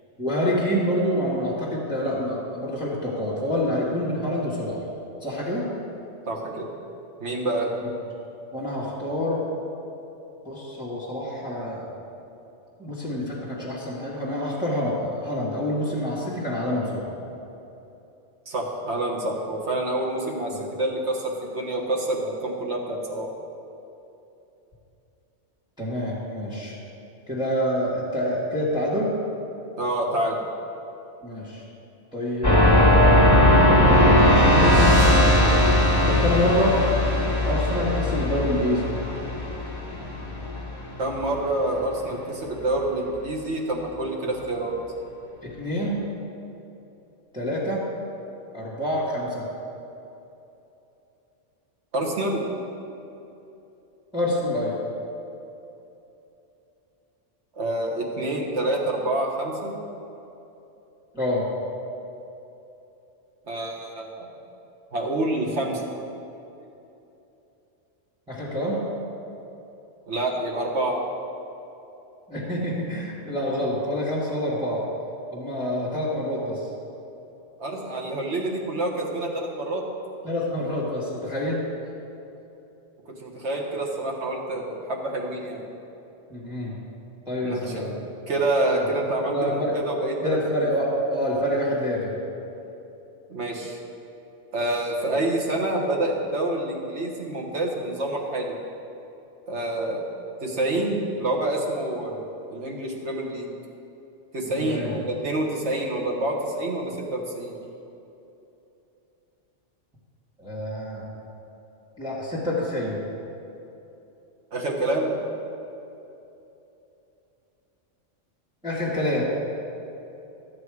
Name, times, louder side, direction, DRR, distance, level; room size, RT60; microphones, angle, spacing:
voice 1, 0.2-4.8 5.2-5.7 8.5-9.4 10.4-11.9 12.8-17.1 25.8-26.8 27.3-29.1 31.2-31.6 32.1-32.7 34.3-35.4 36.0-36.8 37.4-38.9 45.4-46.0 47.3-47.8 48.5-49.5 54.1-54.7 61.1-61.5 68.3-68.8 72.3-74.8 75.3-76.6 80.2-81.6 86.3-86.7 87.3-87.9 89.2-89.7 90.2-92.1 104.6-105.0 110.4-111.0 112.0-113.0 118.6-119.3, left 1 dB, 5° right, -8 dB, 1.8 m, -27 dB
voice 2, 6.3-6.7 7.2-7.7 18.5-23.3 29.8-30.4 41.0-44.7 51.9-52.4 57.5-59.7 63.5-64.3 64.9-65.8 70.1-71.0 77.6-79.8 83.2-85.6 87.4-87.8 88.3-90.8 93.3-93.8 94.5-98.6 99.5-100.0 100.4-103.5 104.3-107.5 114.5-115.2, right 1 dB, 65° right, 0 dB, 1.6 m, -27 dB
sound 1, 32.4-41.0, left 1 dB, 20° left, 1.7 m, -18 dB
12.0 x 7.7 x 4.8 m, 2.9 s
omnidirectional pair, 1.2 m